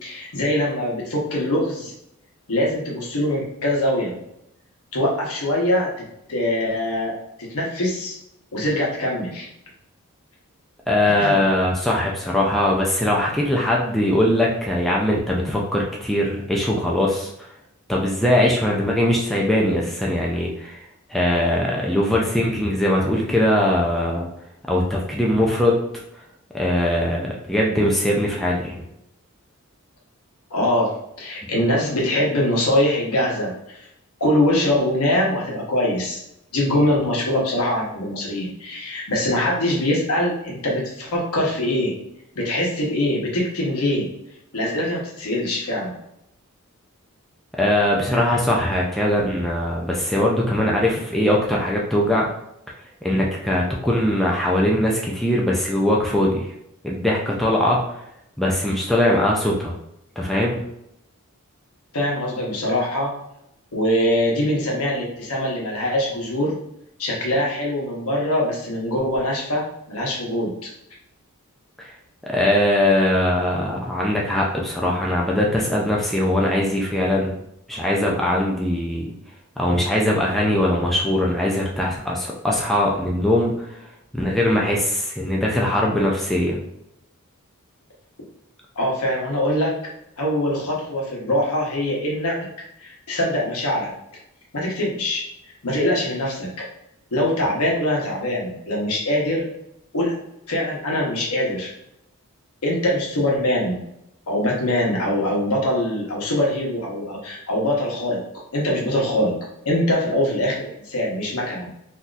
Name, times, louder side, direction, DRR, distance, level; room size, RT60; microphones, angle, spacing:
voice 1, 0.0-1.9 2.5-4.2 4.9-5.9 6.3-7.1 7.5-8.2 8.5-9.5 11.0-11.5 30.5-33.5 34.2-36.2 36.5-41.9 42.4-44.1 44.5-45.9 48.1-48.4 61.9-63.1 63.7-66.5 67.0-70.7 88.8-89.7 90.2-92.4 92.8-93.9 94.5-95.2 95.6-96.5 97.1-99.5 99.9-100.2 100.5-101.7 102.6-103.8 104.3-108.2 108.5-109.4 109.6-111.7, left 1 dB, 75° left, -3 dB, 1.0 m, -23 dB
voice 2, 10.9-17.5 17.9-20.8 21.1-24.3 24.7-25.8 26.5-28.8 47.5-52.3 53.0-56.5 56.8-58.0 58.4-59.8 60.2-60.6 71.8-71.9 72.2-77.3 77.7-79.1 79.6-83.8 84.1-86.6, left 1 dB, ahead, -3 dB, 0.4 m, -21 dB
3.8 x 2.7 x 2.4 m, 0.80 s
head